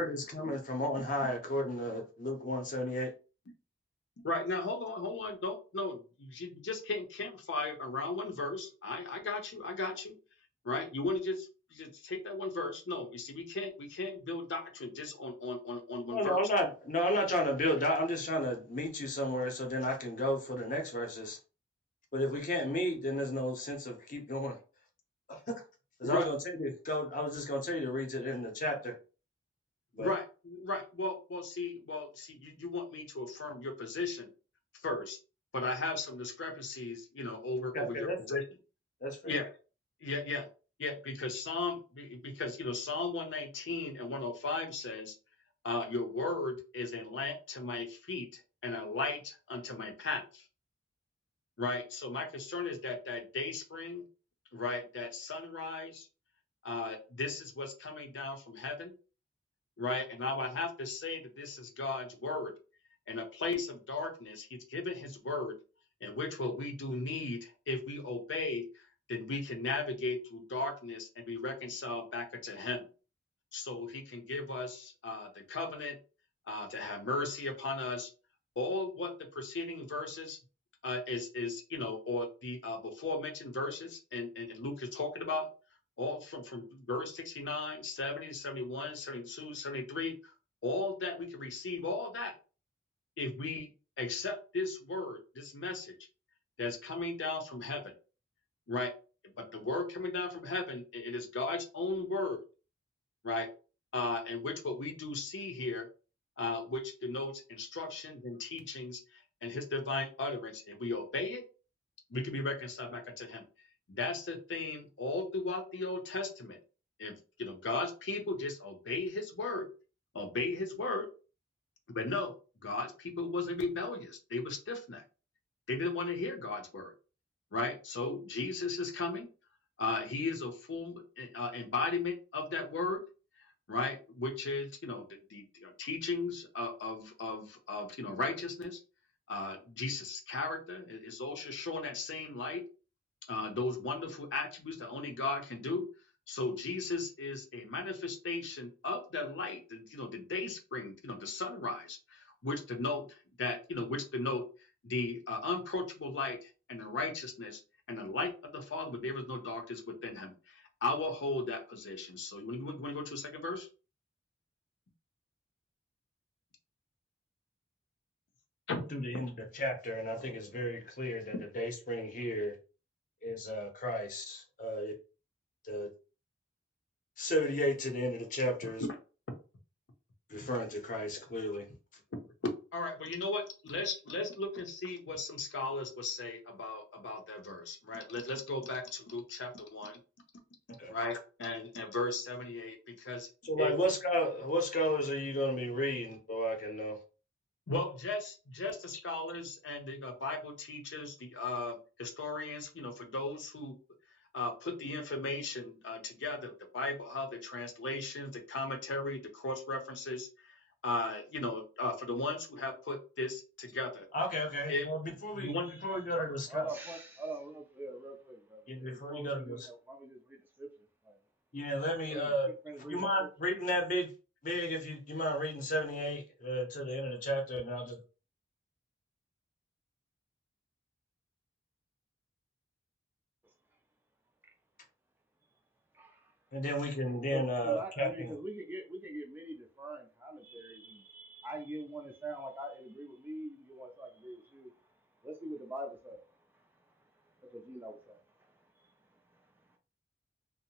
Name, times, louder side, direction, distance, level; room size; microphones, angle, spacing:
voice 1, 0.0-3.1 16.1-21.4 22.1-24.6 25.3-25.5 26.0-28.9 29.9-30.1 37.7-38.2 39.0-39.4 168.9-172.5 173.2-174.9 175.6-175.9 177.2-178.8 180.3-181.6 190.8-190.9 193.4-197.0 214.1-216.6 218.7-219.7 221.5-222.5 222.9-224.1 224.4-228.0 236.5-238.3, equal, 45° left, 0.7 m, -33 dB
voice 2, 4.2-10.1 10.6-16.4 26.0-26.3 30.0-34.3 34.8-35.2 35.5-38.4 39.3-39.5 40.0-40.5 40.8-45.2 45.6-50.4 51.6-54.0 54.5-56.1 56.6-58.9 59.8-62.5 63.1-65.5 66.0-72.9 73.5-76.0 76.5-78.1 78.6-80.4 80.8-85.5 86.0-90.1 90.6-92.4 93.2-93.7 94.0-95.9 96.6-97.9 98.7-98.9 99.4-102.4 103.2-103.5 103.9-105.9 106.4-111.4 112.1-113.4 113.9-116.6 117.0-119.7 120.1-121.1 121.9-122.3 122.6-125.0 125.7-126.9 127.5-129.3 129.8-133.0 133.7-138.8 139.3-142.6 143.2-145.9 146.3-154.4 154.8-157.6 157.9-163.7 168.7-168.8 178.8-178.9 182.7-190.0 190.9-193.3 193.6-193.7 197.7-203.7 204.3-210.3 210.8-214.1 214.7-214.9 215.3-215.7, left 3 dB, 85° left, 0.6 m, -36 dB
voice 3, 215.4-220.7 221.0-221.2 222.1-222.3 222.6-223.3 235.9-236.3 237.0-244.7 245.2-246.2 246.5-246.7 247.4-248.9 249.3-249.8, right 1 dB, 10° right, 0.4 m, -44 dB
2.6 x 2.0 x 2.8 m
head